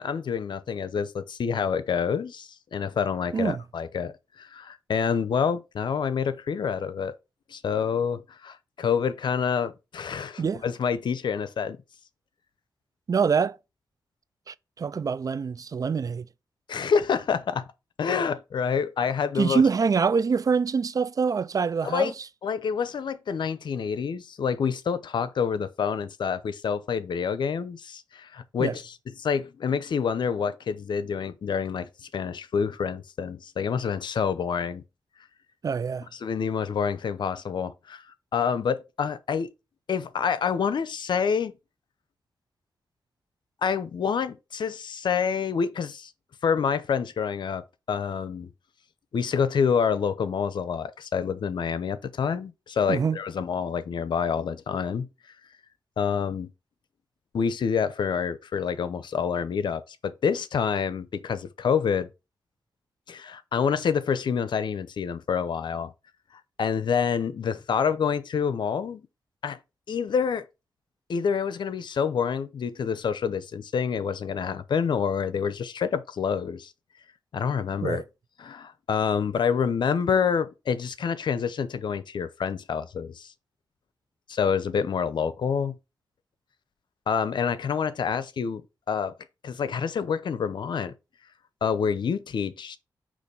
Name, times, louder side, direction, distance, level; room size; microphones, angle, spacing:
voice 1, 0.0-7.2 7.5-11.8 16.7-17.6 18.0-19.6 21.8-22.1 22.4-34.8 36.1-38.0 38.3-39.5 39.9-41.5 43.6-46.1 46.4-48.5 49.1-55.1 56.0-56.5 57.3-62.1 63.1-65.9 66.6-69.0 69.4-69.6 69.9-70.5 71.1-76.7 77.3-78.0 78.4-83.3 84.3-85.7 87.1-88.6 88.9-89.1 89.4-90.9 91.6-92.8, left 6 dB, 75° left, 0.7 m, -27 dB
voice 2, 3.3-3.6 10.4-10.6 13.1-13.6 14.5-16.3 19.4-22.1 28.6-28.8 35.6-36.1 52.9-53.2 77.8-78.0, right 5 dB, 50° right, 0.4 m, -25 dB
6.1 x 3.0 x 5.4 m
cardioid pair, 70°, 8 cm